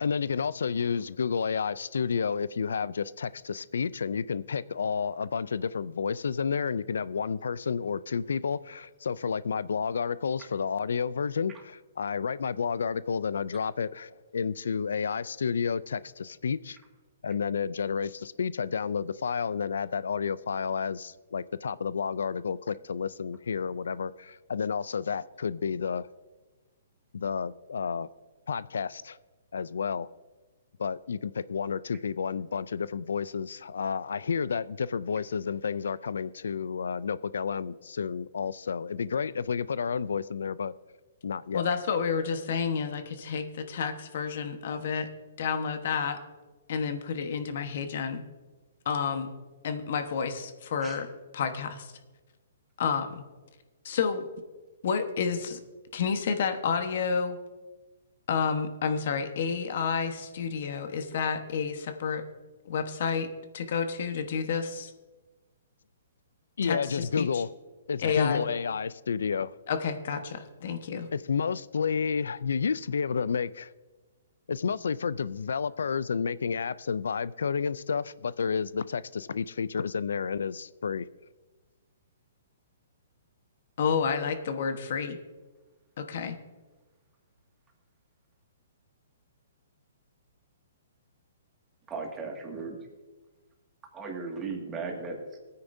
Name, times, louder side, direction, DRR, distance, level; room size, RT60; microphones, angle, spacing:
voice 1, 0.0-16.8 17.2-26.1 27.1-28.1 28.5-29.2 29.5-30.1 30.8-40.7 41.2-41.7 66.6-67.5 67.9-69.6 71.1-73.7 74.5-81.1, left 6 dB, 85° left, 18 dB, 0.3 m, -30 dB
voice 2, 41.5-45.1 45.4-46.2 46.7-48.2 48.8-49.3 49.6-51.1 51.3-51.9 52.8-53.2 53.8-54.3 54.8-55.6 55.9-57.4 58.3-62.2 62.6-63.3 63.5-64.9 66.6-67.4 68.0-68.5 69.7-71.1 83.8-85.2 86.0-86.4, left 6 dB, 55° left, 8 dB, 1.2 m, -30 dB
voice 3, 91.9-92.8 93.9-95.4, right 4 dB, 15° right, 0 dB, 2.0 m, -36 dB
19.5 x 9.6 x 2.7 m, 1.2 s
hypercardioid pair, 160°, 0 cm